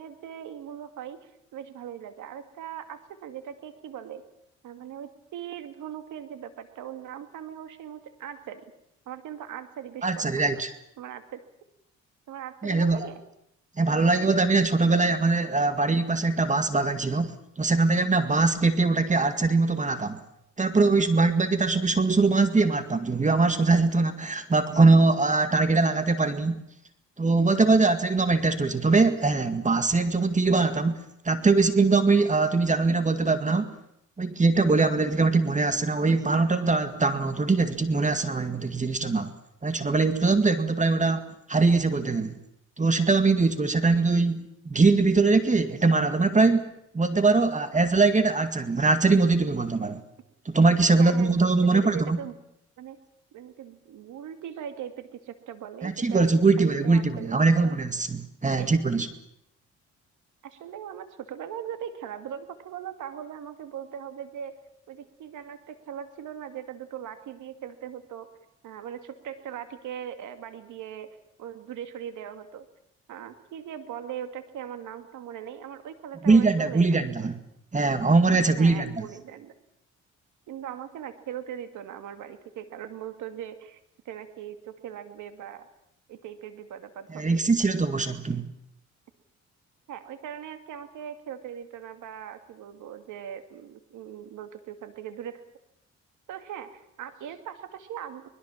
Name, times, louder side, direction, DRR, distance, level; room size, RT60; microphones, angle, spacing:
voice 1, 0.0-4.2 4.6-8.6 9.1-10.5 11.0-11.4 12.3-13.2 43.8-44.2 51.0-52.3 52.8-53.0 53.3-57.8 58.6-58.7 60.4-64.6 64.9-68.3 68.6-71.1 71.4-72.7 73.1-77.3 78.6-79.5 80.5-83.8 84.0-85.7 86.1-87.7 89.9-95.4 96.3-98.3, right 9 dB, 80° right, 9 dB, 2.5 m, -40 dB
voice 2, 10.0-10.7 12.6-13.1 13.8-20.2 20.6-26.6 27.2-33.7 34.2-39.3 39.6-42.4 42.8-46.7 46.9-50.0 50.5-52.2 55.8-59.1 76.3-77.4 77.7-79.1 87.1-88.5, right 3 dB, 25° right, 9 dB, 2.0 m, -22 dB
24.5 x 21.0 x 7.4 m, 0.78 s
cardioid pair, 90°, 30 cm